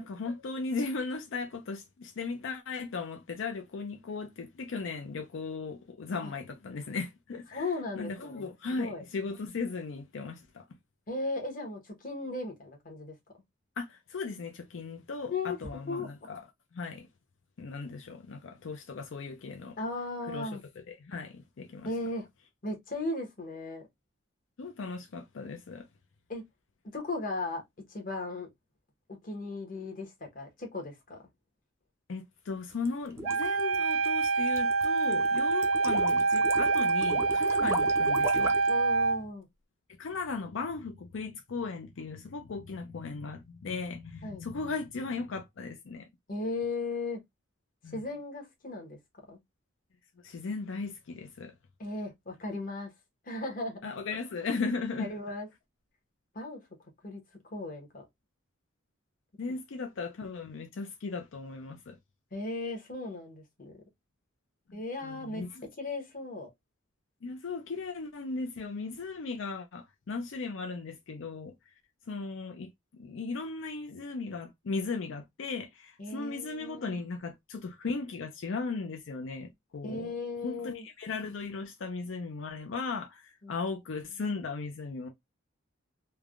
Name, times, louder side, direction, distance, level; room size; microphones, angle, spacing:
voice 1, 0.0-7.7 7.9-10.6 13.8-16.4 16.7-17.1 17.6-19.8 20.3-20.5 20.9-21.9 24.6-25.9 32.1-38.5 40.0-46.1 47.8-48.1 50.2-51.5 53.8-55.1 59.4-62.0 64.7-65.7 67.2-71.5 72.1-80.1 80.4-85.1, left 4 dB, 70° left, 0.5 m, -37 dB
voice 2, 7.5-9.1 11.1-13.1 15.3-15.6 15.9-16.1 19.8-20.6 21.8-22.3 22.6-23.9 26.3-26.4 26.9-27.6 27.9-28.5 29.1-31.2 37.6-37.8 38.7-39.5 44.2-44.4 46.3-47.2 47.9-49.0 49.3-49.4 51.8-52.9 53.2-53.9 55.0-55.5 56.3-56.6 57.0-57.2 57.5-58.0 62.3-63.8 64.7-65.4 65.8-66.5 76.0-77.0 79.8-80.8 83.4-83.5, left 2 dB, 45° left, 0.9 m, -36 dB
sound 1, 32.7-38.8, right 2 dB, 15° right, 0.4 m, -37 dB
Wind instrument woodwind instrument, 33.2-39.2, right 3 dB, 80° right, 0.3 m, -26 dB
3.2 x 2.1 x 2.3 m
head